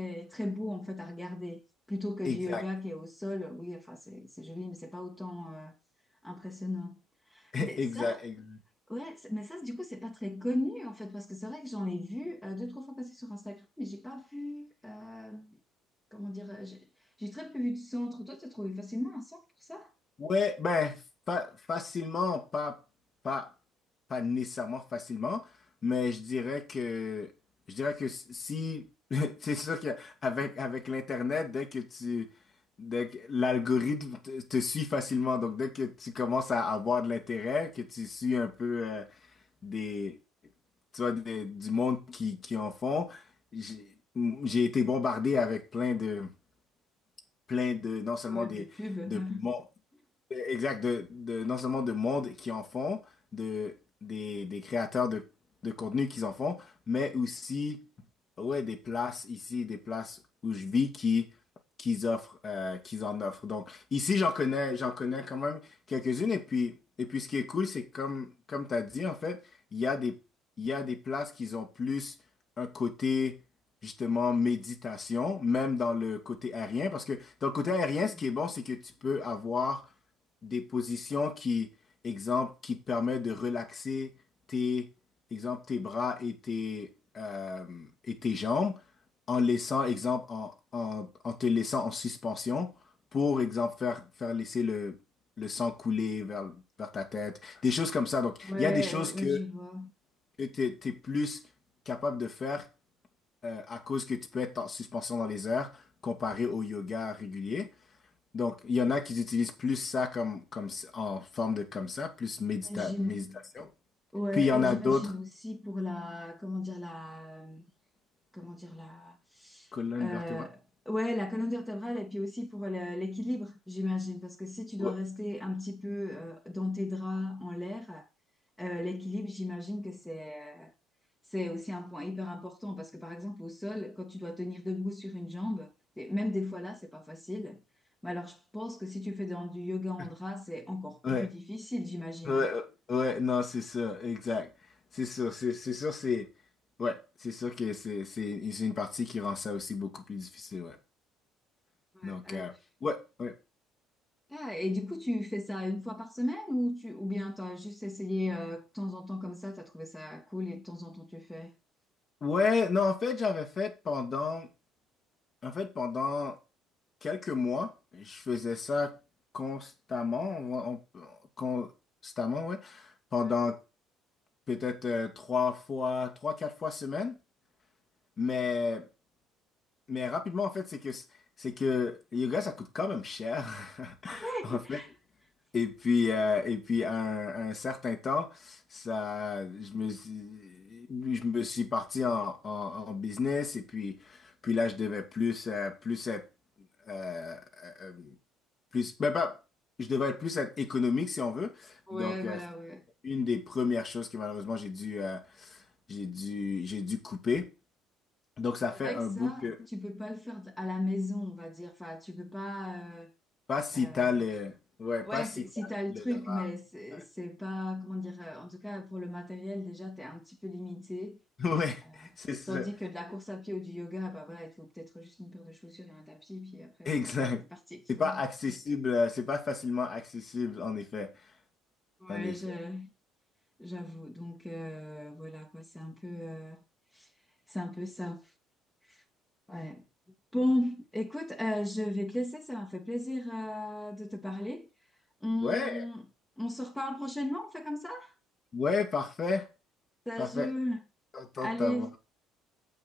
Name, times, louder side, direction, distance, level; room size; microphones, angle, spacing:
voice 1, 0.0-1.6 1.9-5.7 6.2-7.0 7.3-8.2 8.9-15.6 16.1-16.9 17.2-19.9 48.3-49.4 98.4-99.9 112.6-113.4 114.1-117.6 118.3-128.0 128.6-130.7 131.3-137.6 138.0-142.5 151.9-152.5 154.3-161.5 184.0-184.9 201.9-202.8 208.8-213.1 213.7-214.1 215.0-221.2 222.5-227.3 227.7-228.2 232.0-232.9 233.6-236.6 236.9-237.1 237.5-238.3 238.9-239.0 239.5-239.9 240.3-244.7 245.2-246.0 246.4-248.1 250.1-250.8 251.4-252.0, left 1 dB, 5° left, 2.0 m, -37 dB
voice 2, 2.2-2.6 7.5-8.3 20.2-21.0 21.3-22.8 23.2-23.5 24.1-25.5 25.8-27.3 27.7-28.8 29.1-32.3 32.8-39.1 39.6-40.2 40.9-43.2 43.5-43.9 44.1-46.3 47.5-48.6 49.1-49.6 50.3-53.0 53.3-55.2 55.6-57.8 58.4-61.3 61.8-65.6 65.9-69.4 69.7-70.2 70.6-72.1 72.6-73.4 73.8-79.8 80.4-81.7 82.0-84.1 84.5-84.9 85.3-86.9 87.1-88.8 89.3-92.7 93.1-95.0 95.4-99.4 100.4-101.4 101.9-102.7 103.4-107.7 108.3-113.2 113.6-113.7 114.3-115.1 119.7-120.4 124.8-124.9 141.0-141.3 142.3-144.5 144.9-146.3 146.8-150.8 152.0-152.5 152.8-153.3 162.2-164.5 165.4-166.4 167.0-169.0 169.3-171.7 172.0-173.6 174.5-177.2 178.2-178.9 179.9-181.0 181.4-184.8 185.5-196.2 196.9-198.1 198.7-199.4 199.8-202.4 203.0-205.6 205.9-207.5 208.4-209.5 213.5-214.5 214.8-216.4 221.4-222.7 226.9-227.4 227.9-231.1 232.1-232.3 245.4-245.8 248.5-249.5 250.2-250.5 251.1-252.0, left 5 dB, 35° left, 2.1 m, -32 dB
8.4 x 7.8 x 4.3 m
figure-of-eight pair, 55°, 0 cm